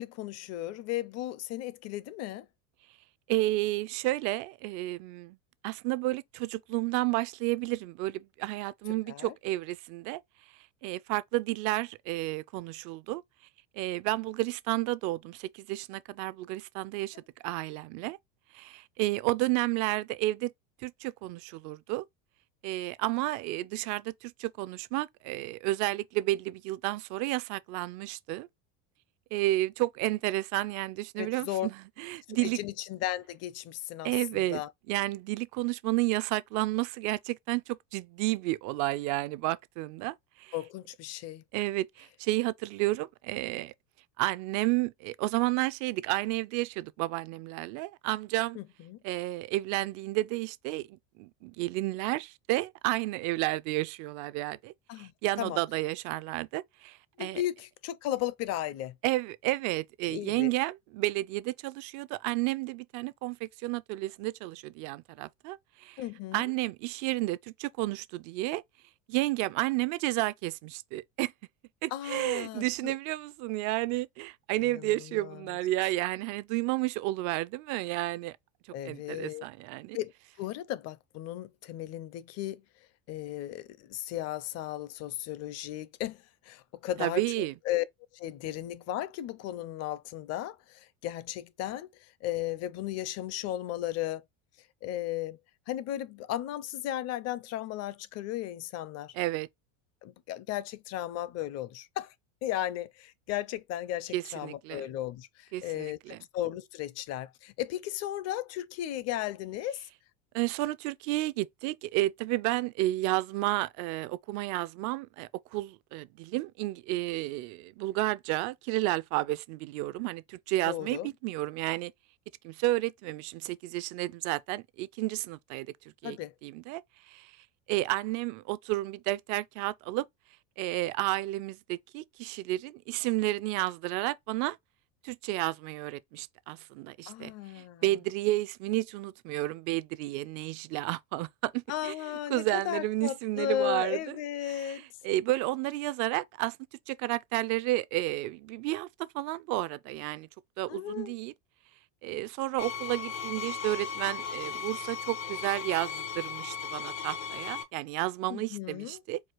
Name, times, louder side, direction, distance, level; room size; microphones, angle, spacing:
voice 1, 0.0-2.5 9.1-9.4 31.2-31.7 32.3-34.7 40.5-41.4 48.6-49.0 54.9-55.1 55.4-55.6 57.2-58.9 60.1-60.5 66.0-66.5 71.9-72.9 74.6-75.4 78.7-79.4 79.9-80.1 80.4-82.6 83.1-87.8 88.1-94.2 94.8-95.4 95.7-99.1 100.0-102.1 102.4-109.8 120.6-121.1 126.0-126.3 137.1-137.8 141.7-144.9 150.7-151.2 158.3-159.0, left 13 dB, 40° left, 0.6 m, -35 dB
voice 2, 3.3-5.4 5.6-10.2 10.8-13.2 13.7-17.2 17.4-18.2 18.5-20.5 20.8-22.0 22.6-28.5 29.3-32.6 34.0-34.6 34.9-40.5 41.5-43.7 44.2-48.6 49.0-57.4 59.0-66.0 66.3-68.6 69.1-71.3 71.8-78.4 78.8-80.0 87.0-87.5 99.1-99.5 104.1-104.9 105.5-106.2 110.3-121.9 122.4-125.7 126.0-126.2 126.4-126.8 127.1-127.3 127.7-130.1 130.6-134.6 135.0-141.9 142.3-144.2 144.4-146.6 146.9-150.3 150.6-151.3 152.0-159.2, right 18 dB, 50° right, 0.4 m, -31 dB
sound 1, 152.6-157.6, left 6 dB, 85° left, 2.0 m, -37 dB
4.7 x 2.3 x 4.5 m
supercardioid pair, 125°, 39 cm